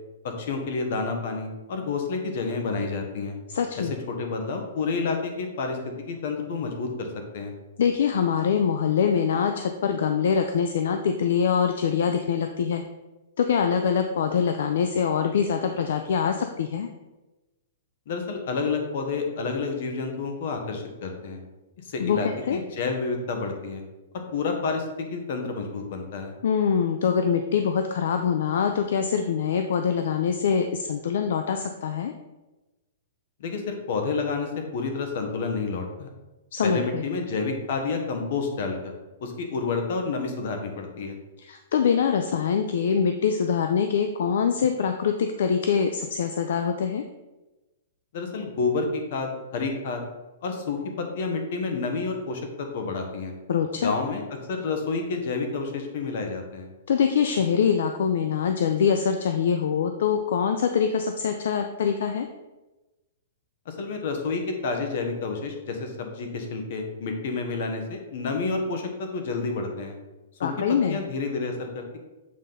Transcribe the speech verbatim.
पक्षियों के लिए दाना पानी और घोंसले की जगहें बनाई जाती हैं। सच ऐसे में। छोटे बदलाव पूरे इलाके के पारिस्थितिकी तंत्र को मजबूत कर सकते हैं। देखिए हमारे मोहल्ले में ना छत पर गमले रखने से ना तितलियां और चिड़िया दिखने लगती है। तो क्या अलग अलग पौधे लगाने से और भी ज्यादा प्रजातियां आ सकती है? दरअसल अलग अलग पौधे अलग अलग जीव जंतुओं को आकर्षित करते हैं। इससे वो इलाके कैसे? की जैव विविधता बढ़ती है और पूरा पारिस्थितिकी तंत्र मजबूत बनता है। हम्म, तो अगर मिट्टी बहुत खराब होना तो क्या सिर्फ नए पौधे लगाने से संतुलन लौटा सकता है? देखिए, सिर्फ पौधे लगाने से पूरी तरह संतुलन नहीं लौटता। पहले समझ मिट्टी गई। में जैविक खाद या कंपोस्ट डालकर उसकी उर्वरता और नमी सुधारनी पड़ती है। तो बिना रसायन के मिट्टी सुधारने के कौन से प्राकृतिक तरीके सबसे असरदार होते हैं? दरअसल गोबर की खाद, हरी खाद और सूखी पत्तियां मिट्टी में नमी और पोषक तत्व बढ़ाती हैं। रोचक। गांव में अक्सर रसोई के जैविक अवशेष भी मिलाए जाते हैं। तो देखिए शहरी इलाकों में ना जल्दी असर चाहिए हो तो कौन सा तरीका सबसे अच्छा तरीका है? असल में रसोई के ताजे जैविक अवशेष जैसे सब्जी के छिलके मिट्टी में मिलाने से नमी और पोषक तत्व जल्दी बढ़ते हैं। सूखी वाकई में। पत्तियां धीरे धीरे असर करती हैं।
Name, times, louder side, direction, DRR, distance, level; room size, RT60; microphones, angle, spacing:
voice 1, 0.2-3.4 3.8-5.8 6.1-7.5 18.1-21.4 21.8-23.8 24.3-26.3 33.4-36.1 36.6-38.9 39.2-41.2 48.1-50.0 50.4-53.3 53.8-54.2 54.5-56.7 63.7-70.0 70.4-72.0, left 4 dB, 45° left, 4 dB, 1.1 m, -29 dB
voice 2, 3.5-4.0 7.8-12.8 13.4-16.9 22.0-22.6 26.4-32.1 36.5-37.0 41.4-47.0 53.5-53.9 56.9-62.3 70.4-71.0, left 7 dB, 60° left, 6 dB, 0.4 m, -24 dB
7.4 x 4.1 x 3.8 m, 1.1 s
hypercardioid pair, 175°, 0 cm